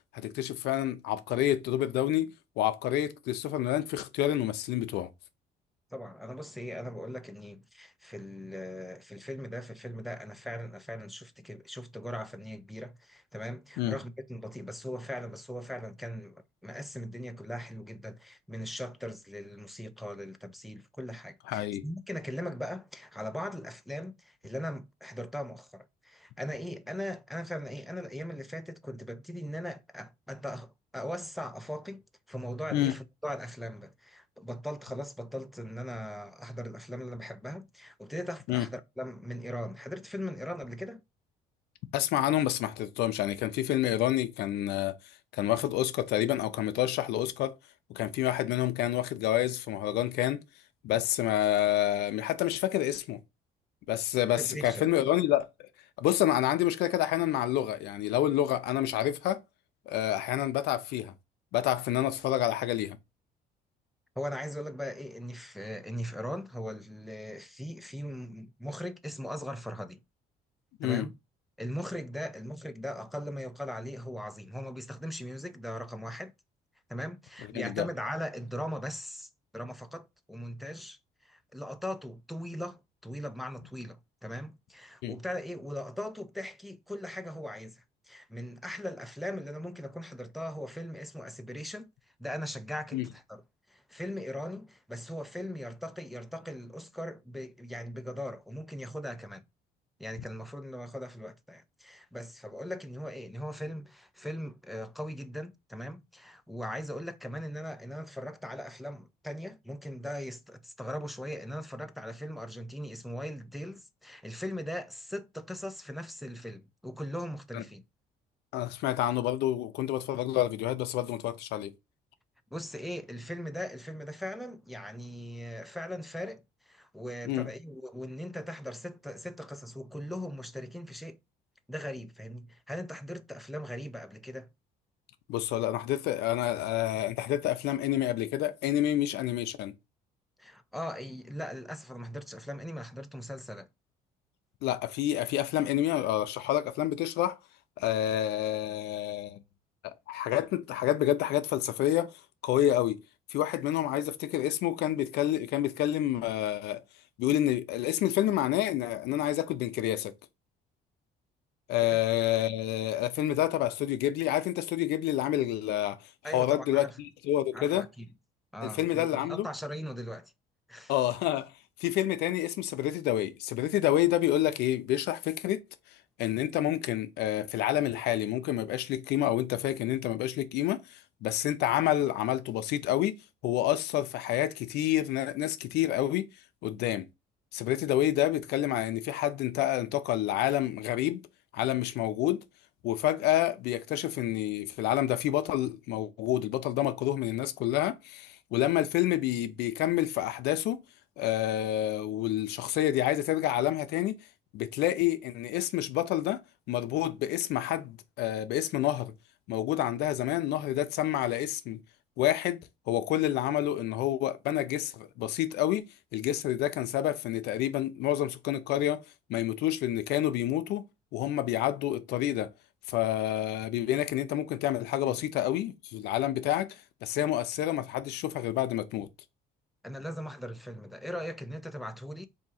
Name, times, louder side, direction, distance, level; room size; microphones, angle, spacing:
voice 1, 0.1-5.1 13.8-14.0 21.5-21.8 32.7-32.9 38.5-38.7 41.9-45.0 45.3-47.5 47.9-50.4 50.8-53.2 53.9-55.7 56.0-59.4 59.9-61.1 61.5-63.0 70.8-71.1 77.5-77.8 85.0-85.2 92.9-93.1 117.5-117.6 118.5-121.7 127.2-127.5 135.3-139.7 144.6-147.4 147.8-149.4 149.8-152.1 152.4-153.0 153.3-156.8 157.2-160.1 161.7-166.0 166.3-167.8 168.6-169.5 170.9-171.5 171.8-175.6 176.2-183.2 183.4-186.3 186.6-187.1 187.5-191.2 191.5-192.4 192.8-200.8 201.2-204.1 204.5-206.4 206.7-209.1 209.5-211.8 212.2-212.6 212.9-215.8 216.1-219.0 219.3-220.8 221.1-222.5 222.9-229.1, left 13 dB, 80° left, 0.5 m, -28 dB
voice 2, 5.9-32.0 32.3-41.0 54.4-54.8 64.2-70.0 70.8-71.1 71.6-76.3 76.9-79.3 79.5-81.0 81.2-91.9 92.2-93.4 93.7-99.4 100.0-117.8 122.5-126.4 126.7-131.2 131.7-134.5 140.4-143.7 161.9-162.0 166.2-166.9 167.5-168.1 168.5-170.3 170.7-170.9 225.0-225.2 229.8-232.3, equal, ahead, 0.4 m, -39 dB
3.6 x 2.7 x 4.1 m
cardioid pair, 110°, 17 cm